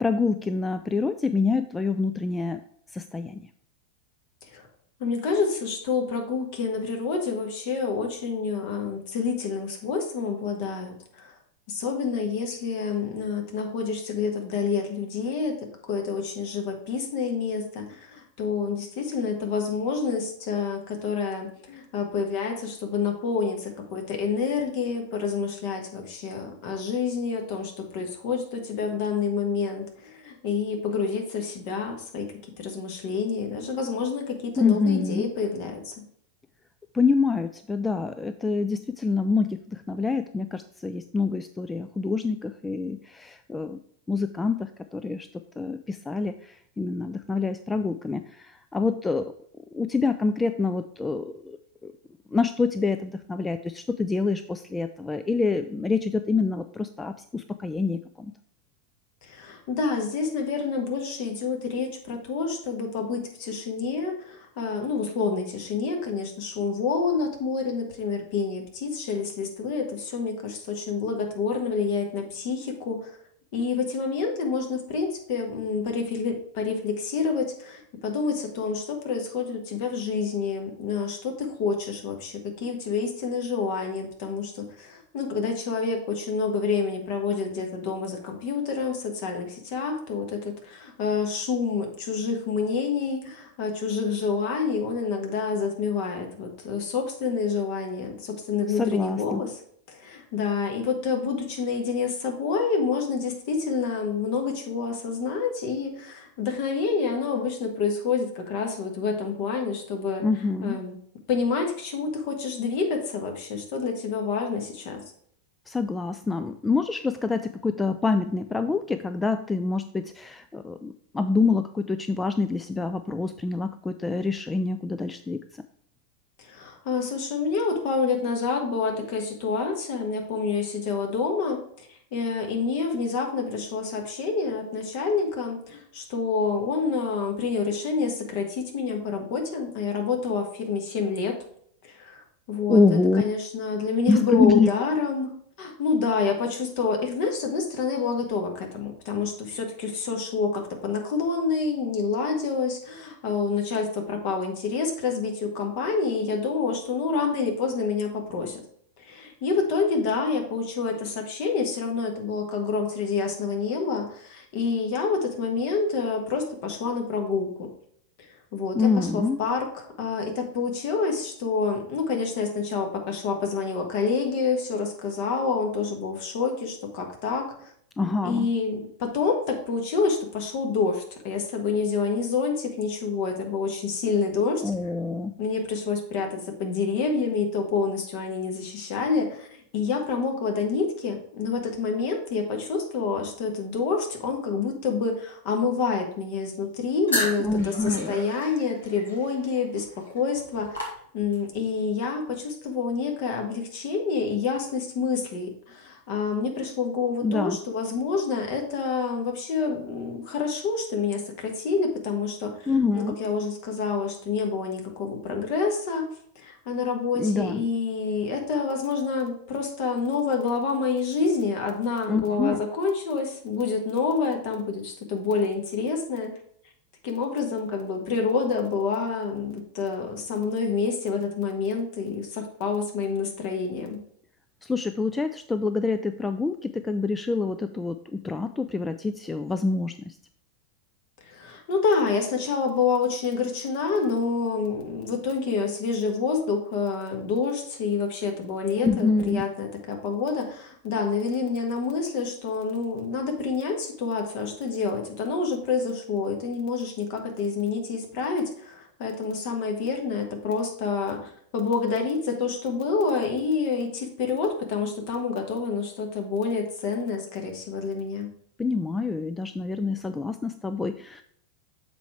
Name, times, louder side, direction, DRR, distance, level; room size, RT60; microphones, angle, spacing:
voice 1, 0.0-2.6 2.9-3.5 34.6-35.3 36.9-43.8 44.1-45.3 45.6-49.3 49.7-51.6 52.3-58.3 98.7-99.4 110.2-110.8 115.7-125.4 142.7-143.2 144.1-144.7 168.7-169.4 178.0-178.5 184.6-185.3 197.4-198.2 207.2-207.6 212.7-213.2 217.2-217.6 222.1-222.6 234.6-240.2 248.8-249.4 268.6-271.2, left 4 dB, 10° left, 9 dB, 0.3 m, -26 dB
voice 2, 5.0-11.3 11.7-15.6 15.9-32.3 32.6-35.9 59.2-73.1 73.5-99.6 99.9-110.3 110.6-111.0 111.3-115.0 126.4-141.4 141.8-142.2 142.5-145.3 145.6-158.6 159.0-167.7 168.2-177.7 178.2-184.6 185.4-189.5 189.7-200.9 201.1-216.1 216.3-226.3 227.0-234.0 241.3-261.2 261.5-268.3, left 5 dB, 45° left, 3 dB, 1.5 m, -28 dB
sound 1, 197.1-201.6, left 1 dB, 75° left, 1.8 m, -33 dB
7.0 x 4.5 x 4.7 m, 0.65 s
figure-of-eight pair, 90°, 0 cm